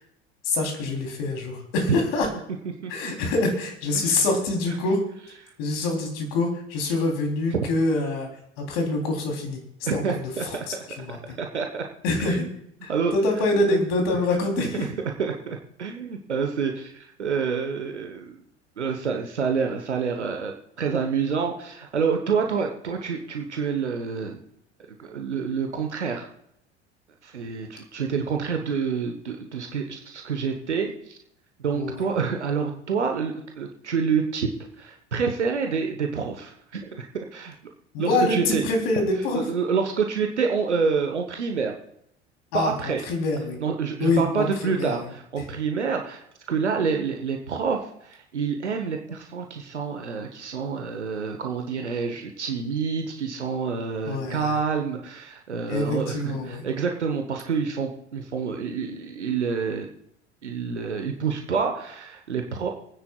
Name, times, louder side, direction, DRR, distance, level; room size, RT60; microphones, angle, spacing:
voice 1, 0.4-2.3 2.9-5.0 5.6-8.3 8.6-9.6 9.9-10.6 11.0-11.4 12.0-12.4 12.8-14.8 31.7-32.0 37.9-39.4 42.5-43.6 44.0-45.1 54.1-54.6 55.7-56.6, left 2 dB, 60° left, 2 dB, 3.4 m, -25 dB
voice 2, 2.8-3.1 3.9-4.2 9.8-10.5 11.1-11.8 12.2-12.5 12.9-13.1 13.7-13.8 14.6-14.9 15.2-18.3 18.8-24.4 25.0-26.3 27.2-31.2 31.6-34.5 34.8-37.5 38.0-38.6 39.3-41.7 42.5-43.1 43.6-59.9 60.4-62.7, right 5 dB, 85° right, 4 dB, 1.2 m, -28 dB
28.5 x 9.7 x 2.3 m, 0.74 s
figure-of-eight pair, 70°, 34 cm